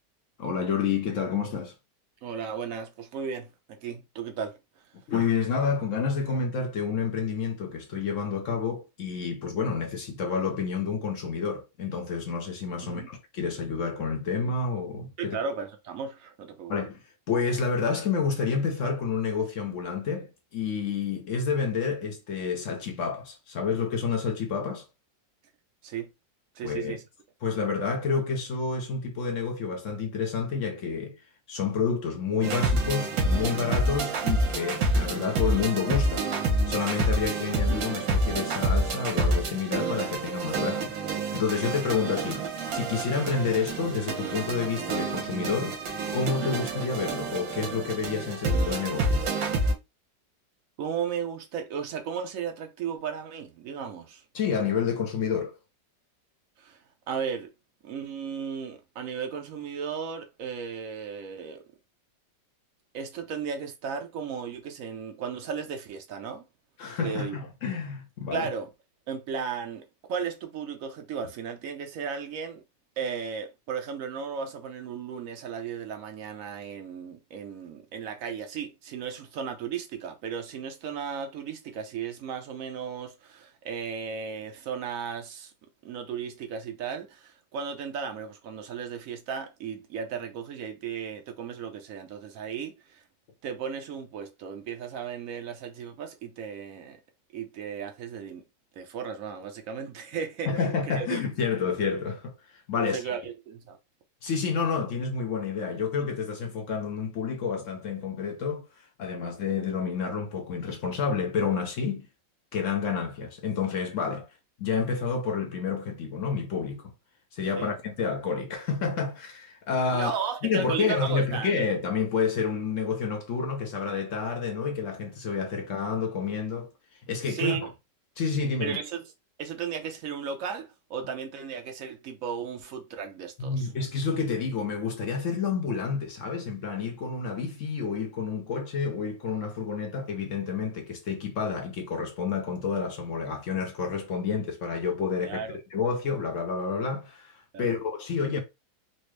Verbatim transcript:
Hola Jordi, ¿qué tal? ¿Cómo estás? Hola, buenas. Pues muy bien, aquí. ¿Tú qué tal? Pues nada, con ganas de comentarte un emprendimiento que estoy llevando a cabo y pues bueno, necesitaba la opinión de un consumidor. Entonces no sé si más o Ujú. menos me quieres ayudar con el tema o Sí, qué te... claro, para eso estamos. No te preocupes. Vale, pues la verdad es que me gustaría empezar con un negocio ambulante y es de vender este salchipapas. ¿Sabes lo que son las salchipapas? Sí, sí, sí, sí. Pues, pues la verdad creo que eso es un tipo de negocio bastante interesante ya que son productos muy básicos, muy baratos y que la verdad todo el mundo gusta. Solamente habría que añadir una especie de salsa o algo similar para que tenga más gracia. Entonces yo te pregunto a ti, si quisiera aprender esto desde tu punto de vista de consumidor, ¿cómo te gustaría verlo o qué es lo que verías en ese tipo de negocio? ¿Cómo me gusta? O sea, ¿cómo sería atractivo para mí, digamos? Sí, a nivel de consumidor. A ver, mm, a nivel consumidor, eh, esto tendría que estar como, yo qué sé, en- cuando sales de fiesta, ¿no? Creo yo. Vale. Claro, en plan, ¿cuál es tu público objetivo? Al final tiene que ser alguien, eh, por ejemplo, no lo vas a poner un lunes a las diez de la mañana en, en, en la calle así, si no es zona turística, pero si no es zona turística, si es más o menos eh, zonas no turísticas y tal, ¿cuándo te entra el hambre? Pues cuando sales de fiesta y ya te recoges y ahí te, te comes lo que sea. Entonces ahí te pones un puesto, empiezas a vender las salchipapas y te, y te haces de, din- te forras, bueno, básicamente. Creo yo. Cierto, cierto. No Vale, sé qué lo habéis pensado. sí, sí, no, no, tienes muy buena idea. Yo creo que te estás enfocando en un público bastante en concreto, además de denominarlo un poco irresponsable, pero aún así quedan ganancias. Entonces, vale, ya he empezado por el primer objetivo, ¿no? Mi público. Sería para Sí. gente alcohólica. Ah, No, gente tiene por qué, alcohólica no tiene como por tal. qué. También puede ser un negocio nocturno que se abra de tarde, ¿no? Y que la gente se vaya acercando, comiendo. Es que, Sí, claro. Sí, sí, sí, dime, pero dime. eso, eso tendría que ser un local o también tendría que ser tipo un food truck de estos. Es que es lo que te digo, me gustaría hacerlo ambulante, ¿sabes? En plan, ir con una bici o ir con un coche o ir con una furgoneta, evidentemente que esté equipada y que corresponda con todas las homologaciones correspondientes para yo poder ejercer el Claro, negocio, bla, bla, bla, bla, bla, bla. claro. Pero sí, oye.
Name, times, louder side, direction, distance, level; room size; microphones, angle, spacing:
voice 1, 0.4-1.7 5.1-15.4 16.7-17.0 17.3-24.9 26.6-27.0 27.4-31.2 31.5-36.2 36.7-40.9 41.3-45.8 46.1-49.3 54.3-55.6 66.8-68.5 100.5-103.0 104.2-108.7 109.0-112.1 112.5-114.3 114.6-116.9 117.3-126.7 127.1-127.7 128.2-128.8 133.4-145.4 145.7-148.4, left 5 dB, 70° left, 0.7 m, -29 dB
voice 2, 2.2-4.6 12.8-13.1 15.2-16.8 25.8-26.1 26.6-27.0 50.8-54.2 56.6-56.8 57.1-57.5 57.8-61.6 62.9-66.5 67.0-67.4 68.3-68.7 69.1-69.8 70.1-72.6 73.0-85.5 85.8-93.0 93.4-97.0 97.3-98.4 98.8-100.5 100.8-101.2 102.8-103.8 117.6-117.7 119.9-121.6 127.3-127.7 128.6-129.0 129.4-133.7 145.2-145.6 147.5-147.8, right 7 dB, 65° right, 0.8 m, -35 dB
sound 1, 32.4-49.7, right 2 dB, 85° right, 1.7 m, -28 dB
4.2 x 2.0 x 3.1 m
omnidirectional pair, 2.0 m